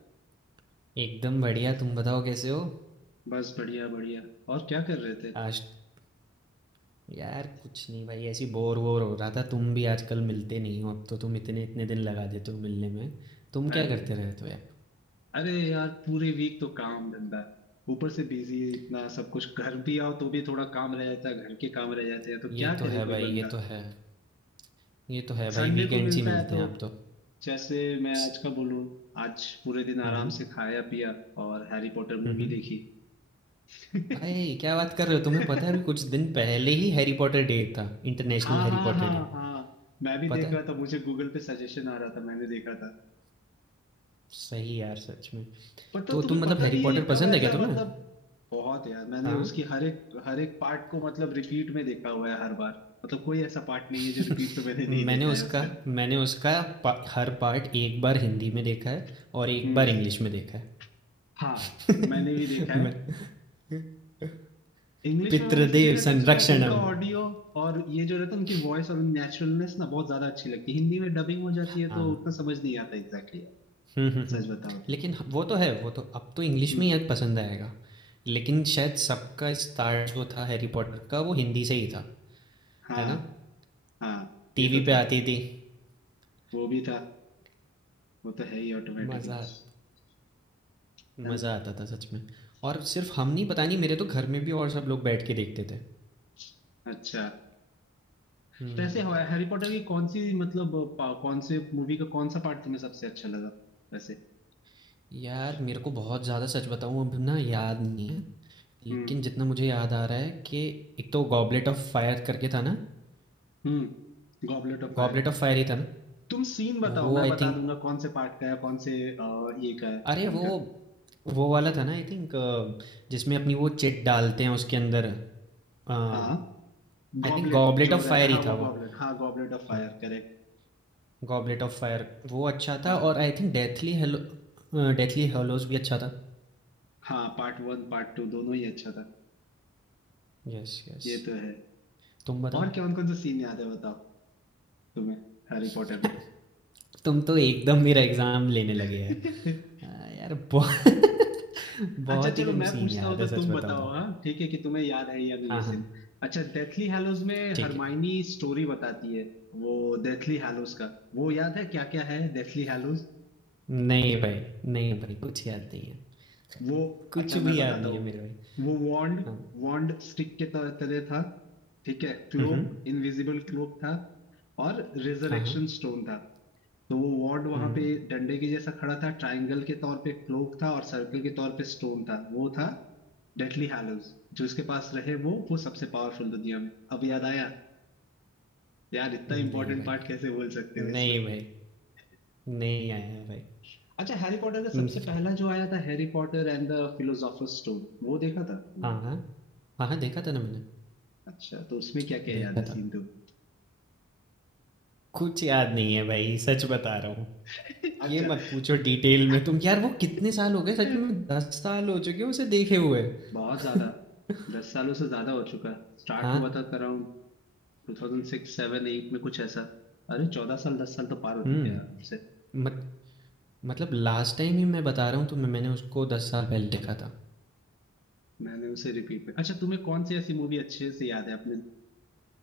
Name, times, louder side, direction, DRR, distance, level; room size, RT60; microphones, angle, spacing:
voice 1, 1.0-2.7 5.3-5.6 7.1-7.5 7.7-13.1 13.5-14.6 22.5-23.9 25.1-26.9 28.1-28.3 30.0-30.3 32.2-32.5 34.2-39.2 40.3-40.6 44.3-45.1 45.3-45.4 46.1-47.8 49.2-49.5 53.9-59.0 59.3-60.6 61.6-63.3 63.7-63.8 64.2-64.3 65.3-66.8 68.5-68.6 71.9-72.2 74.0-74.4 74.9-76.0 76.4-77.7 78.3-82.0 83.0-83.2 84.6-85.4 89.0-89.5 91.2-92.2 92.6-95.8 98.6-98.9 99.6-99.7 105.1-108.2 108.8-110.7 111.1-112.8 115.0-115.8 116.9-117.5 120.0-120.6 121.3-125.2 125.9-126.3 127.2-128.7 129.7-129.8 131.2-134.2 134.7-136.1 140.4-141.2 142.3-142.6 145.7-145.8 147.0-149.1 149.8-153.9 155.5-155.8 157.5-157.7 163.7-166.0 166.5-166.6 167.1-168.3 169.3-169.4 172.4-172.7 175.3-175.6 177.5-177.9 189.3-189.9 190.8-191.4 192.5-193.4 194.7-194.9 198.8-199.2 199.8-200.6 202.3-202.8 205.1-207.3 208.1-213.1 213.6-213.8 214.3-214.5 216.2-216.4 221.4-221.8 222.5-222.7 223.6-227.1, right 2 dB, 20° right, 8 dB, 0.7 m, -27 dB
voice 2, 3.3-5.4 13.7-14.1 15.3-17.5 17.9-23.5 25.5-26.7 27.4-28.9 29.1-32.8 33.7-34.2 35.3-35.5 38.4-39.7 40.0-42.9 45.9-47.9 48.5-52.8 53.0-55.5 59.6-59.9 61.4-61.6 62.0-62.9 65.0-73.5 74.3-74.8 76.7-76.9 82.8-83.2 84.0-84.3 84.6-85.0 86.5-87.1 88.2-89.6 91.2-91.5 96.4-96.5 96.9-97.4 98.5-103.5 103.9-104.2 108.9-109.2 113.6-113.9 114.4-115.2 116.3-120.5 126.1-126.4 127.1-130.2 132.9-133.0 137.0-139.1 141.0-141.6 142.5-144.0 145.0-145.2 145.5-146.1 148.8-149.6 152.1-155.8 156.2-163.0 166.6-166.9 167.3-168.0 168.6-169.3 169.5-171.3 171.8-174.0 174.6-176.2 176.9-182.8 183.4-187.5 188.9-191.2 193.6-198.9 201.4-203.1 207.5-208.6 209.3-209.4 210.8-211.0 213.3-213.9 214.5-215.8 216.1-217.1 217.9-219.7 220.1-222.2 228.4-231.6, left 3 dB, 60° left, 11 dB, 0.9 m, -31 dB
16.0 x 7.9 x 3.6 m, 0.96 s
head